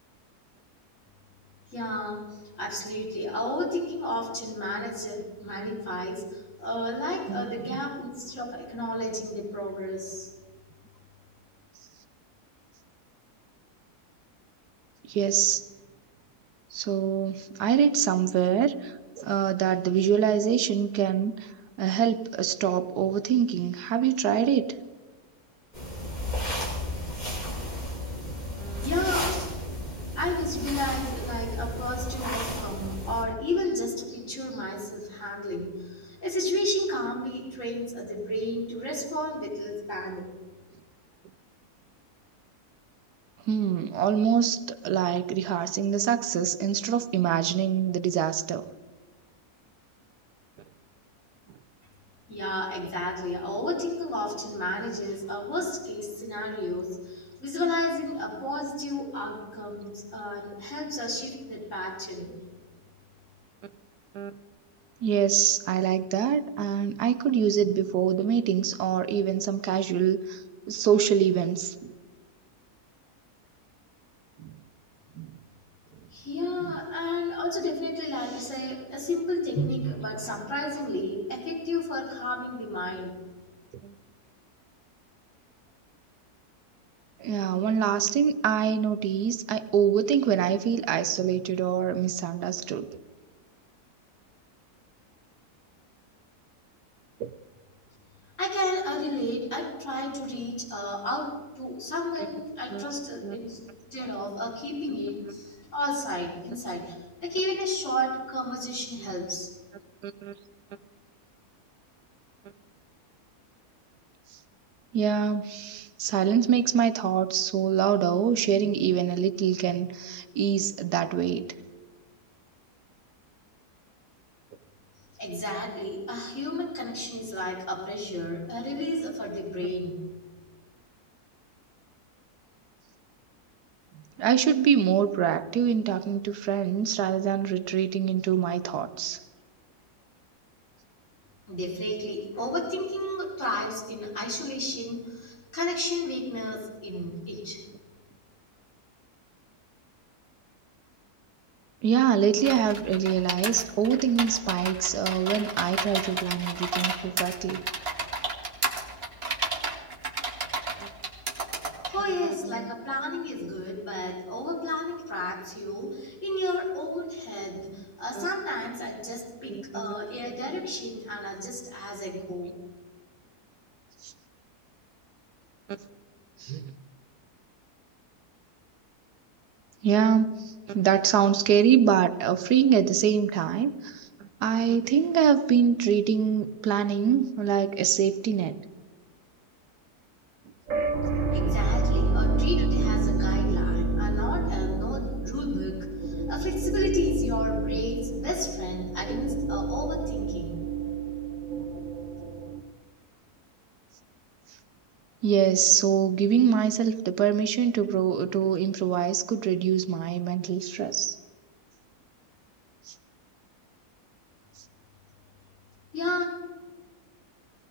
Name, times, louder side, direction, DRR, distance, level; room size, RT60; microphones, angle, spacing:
voice 1, 1.7-10.3 28.8-29.4 30.2-40.2 52.3-62.4 76.1-83.2 98.4-101.3 101.6-103.6 103.9-109.5 125.2-130.0 141.5-147.6 161.8-172.5 191.3-195.7 196.0-200.6 215.9-216.2, left 1 dB, 50° left, -5 dB, 5.4 m, -32 dB
voice 2, 7.3-7.8 15.0-15.6 16.7-21.5 21.8-24.7 28.6-28.9 43.5-48.7 64.1-64.3 65.0-71.9 74.4-74.5 75.2-75.4 76.6-76.8 83.8-83.9 87.2-92.9 97.2-97.3 102.7-102.8 103.2-103.4 110.0-110.3 114.9-121.5 134.2-139.2 151.8-157.6 160.8-160.9 162.5-162.7 168.1-168.3 169.4-169.9 174.0-174.1 176.4-176.7 179.8-188.6 201.6-201.7 205.2-211.2 212.9-213.0, right 9 dB, 90° right, 14 dB, 1.3 m, -25 dB
sound 1, 25.7-33.2, left 1 dB, 25° left, 3.8 m, -33 dB
sound 2, 152.4-162.0, right 3 dB, 40° right, 1.8 m, -32 dB
ab area atmos, 190.7-202.6, right 3 dB, 55° right, 1.5 m, -28 dB
18.5 x 17.0 x 3.9 m, 1.2 s
omnidirectional pair, 1.6 m